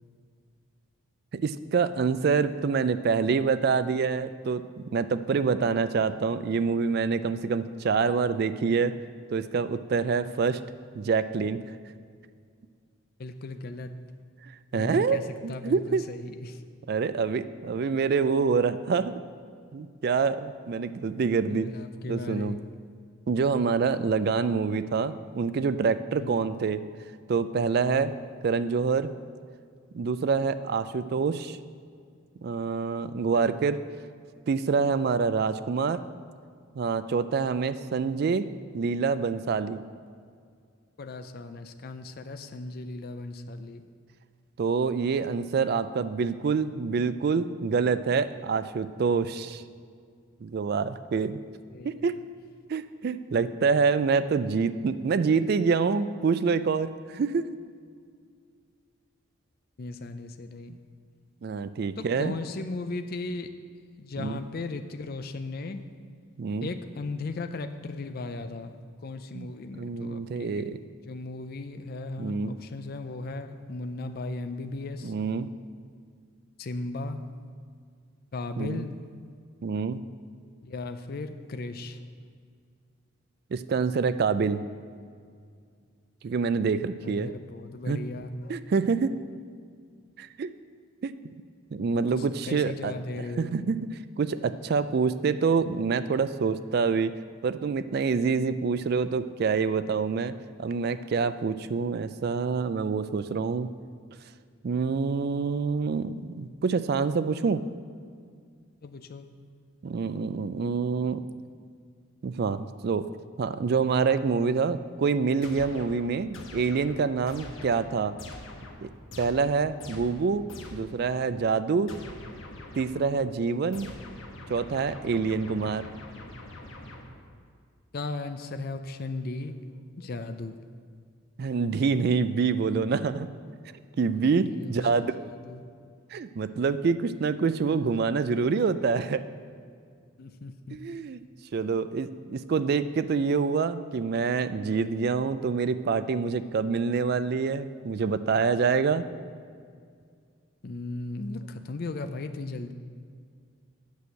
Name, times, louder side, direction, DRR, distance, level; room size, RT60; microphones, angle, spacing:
voice 1, 1.3-8.9 9.3-10.6 10.9-11.6 14.4-16.1 16.9-19.1 19.7-21.7 22.1-22.6 23.3-26.8 27.3-28.1 28.4-29.1 29.9-31.6 32.4-33.8 34.5-36.0 36.8-38.5 38.7-39.8 44.6-49.6 50.4-51.4 51.8-52.2 52.7-57.5 61.4-62.3 64.2-64.4 66.4-66.7 69.3-69.5 69.7-70.8 72.2-72.5 75.0-75.5 78.6-78.8 79.6-80.0 83.5-84.6 86.2-87.3 87.9-88.0 88.5-89.2 90.2-90.5 91.0-91.1 91.7-93.8 94.2-97.1 97.4-100.3 100.6-103.7 104.6-107.6 109.8-111.2 112.2-113.1 113.4-118.2 118.8-118.9 119.2-120.4 120.7-121.9 122.7-123.9 124.5-125.9 131.4-133.3 134.0-135.1 136.1-139.2 140.7-141.2 141.5-149.1, right 5 dB, 50° right, 13 dB, 0.3 m, -26 dB
voice 2, 13.2-13.9 14.7-15.2 15.5-16.6 21.5-22.6 26.2-26.4 27.9-28.3 41.0-43.8 51.7-52.1 59.8-60.8 62.0-63.5 64.0-65.8 66.6-68.8 69.0-70.7 71.0-75.1 76.6-77.2 78.3-78.9 80.6-82.0 87.0-88.5 91.9-93.6 108.8-109.3 127.9-129.6 130.0-130.6 134.5-135.6 140.2-140.8 150.6-152.7, left 2 dB, 45° left, 9 dB, 0.4 m, -36 dB
sound 1, 115.4-121.0 121.9-123.2 123.7-127.4, left 1 dB, 70° left, 1.1 m, -44 dB
8.3 x 6.2 x 6.4 m, 2.1 s
head